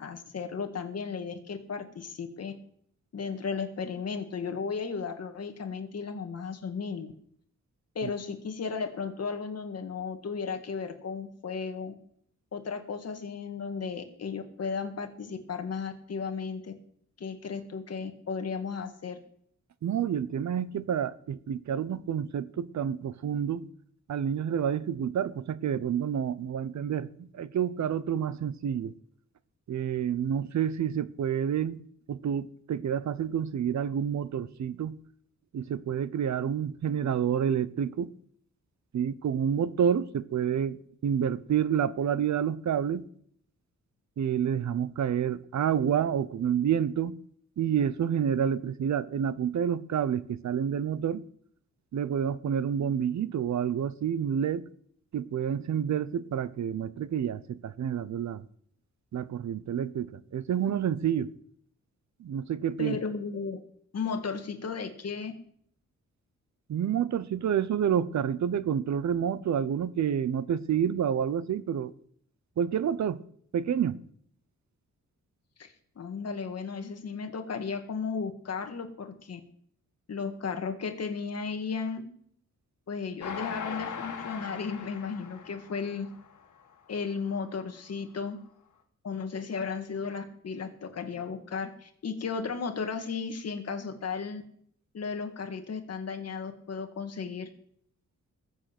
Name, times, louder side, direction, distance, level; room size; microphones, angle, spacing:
voice 1, 0.0-2.5 3.1-7.1 8.0-11.9 12.5-16.7 17.2-19.2 62.8-63.6 63.9-65.3 75.6-75.7 76.0-79.4 80.1-82.1 82.9-86.1 86.9-88.4 89.0-94.4 94.9-97.5, left 5 dB, 55° left, 1.9 m, -35 dB
voice 2, 19.8-23.6 24.1-28.9 29.7-31.8 32.1-35.0 35.5-38.1 38.9-43.1 44.2-47.1 47.6-51.2 51.9-54.6 55.1-58.4 59.1-61.3 62.2-63.0 66.7-71.9 72.6-73.2 73.5-74.0, right 8 dB, 65° right, 0.8 m, -29 dB
Train, 83.2-86.7 87.2-87.3 87.5-87.6, left 6 dB, 80° left, 2.0 m, -40 dB
20.0 x 7.7 x 6.0 m
wide cardioid pair, 150°, 30 cm